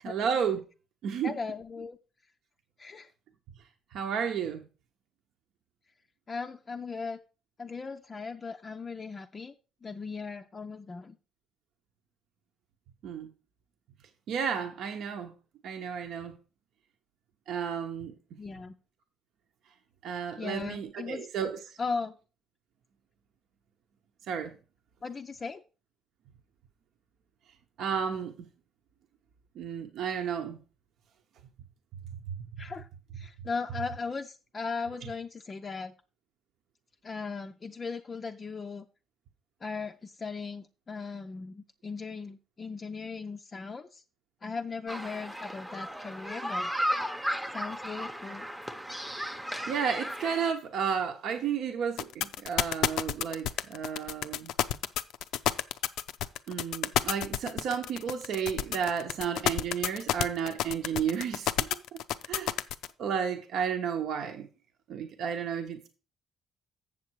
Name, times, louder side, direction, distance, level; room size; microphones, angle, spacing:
voice 1, 0.0-0.6 1.0-1.3 3.9-4.6 13.0-13.3 14.3-15.3 15.6-16.3 17.5-18.1 20.0-21.8 24.3-24.5 27.8-28.5 29.5-30.6 32.3-32.4 49.7-54.5 56.5-61.5 61.9-62.0 62.3-62.6 63.0-64.5 64.9-65.9, right 7 dB, 70° right, 0.9 m, -32 dB
voice 2, 1.2-2.0 2.8-3.1 6.3-7.2 7.6-9.5 9.8-11.2 18.4-18.8 20.4-21.3 21.8-22.2 25.0-25.6 32.6-32.9 33.2-35.9 37.0-38.9 39.6-44.0 44.4-46.7 47.5-48.5, left 4 dB, 25° left, 0.4 m, -38 dB
sound 1, 44.9-50.5, equal, 5° right, 0.7 m, -35 dB
sound 2, 52.0-62.9, left 12 dB, 80° left, 0.4 m, -29 dB
7.4 x 7.1 x 4.6 m
cardioid pair, 130°, 0 cm